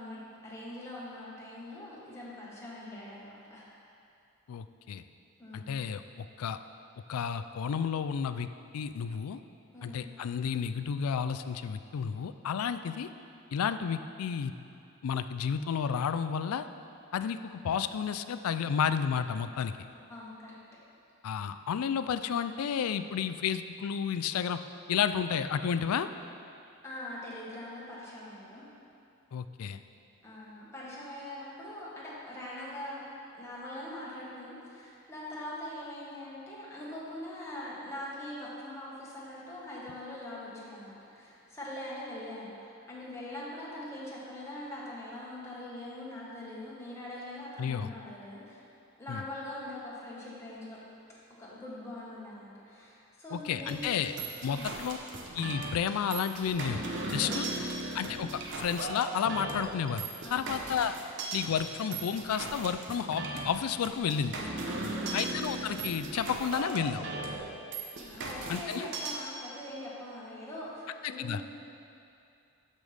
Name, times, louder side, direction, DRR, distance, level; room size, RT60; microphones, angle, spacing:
voice 1, 0.0-3.6 5.4-5.8 9.7-10.0 20.1-20.6 26.8-28.6 30.2-33.0 33.3-48.6 49.0-50.8 51.4-53.9 54.4-54.6 57.1-57.7 60.2-60.6 64.6-65.2 67.9-71.4, left 1 dB, 15° left, -7 dB, 1.5 m, -42 dB
voice 2, 4.5-5.0 5.5-6.6 7.1-8.5 8.7-9.4 9.8-13.1 13.5-14.5 15.0-16.7 17.1-19.7 21.2-24.6 24.9-26.1 29.3-29.8 47.6-47.9 49.1-49.2 53.3-54.1 54.4-55.0 55.3-56.8 57.1-57.5 57.9-61.0 61.3-64.4 65.1-67.0 68.5-68.9 71.2-71.4, left 7 dB, 85° left, 11 dB, 0.4 m, -31 dB
sound 1, 53.7-69.1, right 2 dB, 55° right, 0.8 m, -37 dB
12.5 x 5.4 x 3.4 m, 2.6 s
head